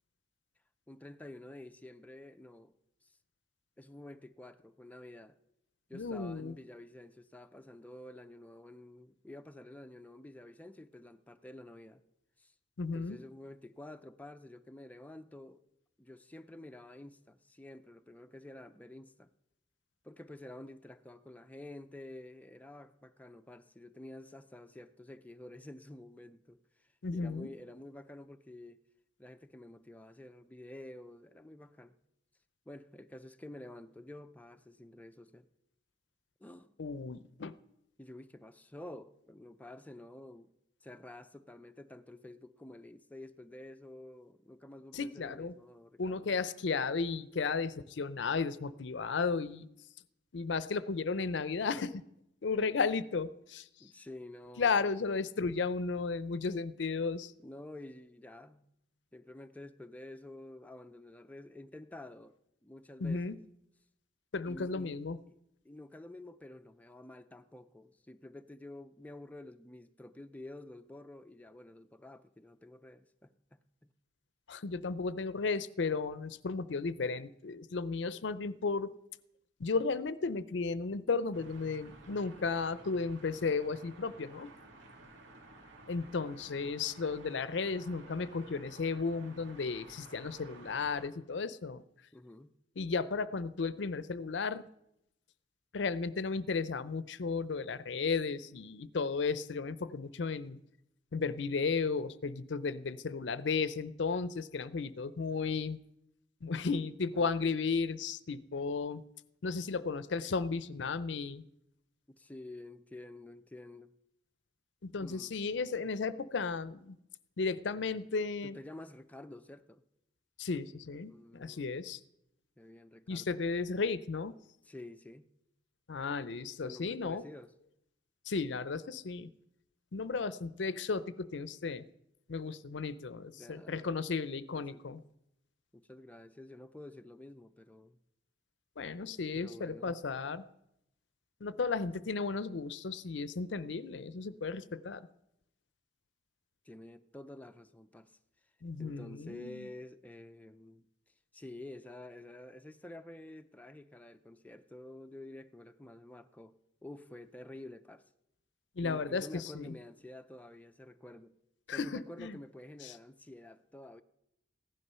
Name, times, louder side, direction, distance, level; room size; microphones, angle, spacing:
voice 1, 0.9-2.7 3.0-3.2 3.8-5.4 5.9-12.0 12.4-12.5 12.9-15.6 16.0-19.3 20.0-28.8 29.2-31.9 32.7-35.5 36.4-36.7 38.0-40.5 40.8-46.4 53.8-54.9 57.4-58.7 59.1-62.4 62.6-63.4 64.5-65.0 65.3-65.4 65.6-73.9 92.1-92.5 107.1-107.3 112.1-113.9 115.0-115.4 118.4-119.8 121.0-121.8 122.6-123.4 124.6-125.3 126.6-127.5 133.3-134.0 134.5-134.9 135.7-138.0 139.3-140.0 146.6-148.2 148.8-158.1 158.8-161.3 161.7-164.0, left 1 dB, 10° left, 0.4 m, -50 dB
voice 2, 5.9-6.5 12.8-13.2 27.0-27.5 36.8-37.5 44.9-45.5 46.0-49.7 50.3-52.0 52.4-53.7 54.6-57.3 63.0-63.4 64.3-65.2 74.5-78.9 79.6-84.5 85.9-91.8 92.8-94.6 95.7-100.6 101.1-105.8 106.4-109.0 109.4-111.4 114.8-117.0 117.4-118.6 120.4-122.0 123.1-124.3 125.9-127.2 128.3-129.3 129.9-131.8 132.3-135.0 138.8-140.5 141.4-145.1 148.6-149.7 158.8-159.7 161.7-162.4 162.8-162.9, left 4 dB, 65° left, 0.5 m, -34 dB
sound 1, 81.3-91.1, right 2 dB, 75° right, 2.4 m, -54 dB
15.5 x 11.0 x 5.6 m
head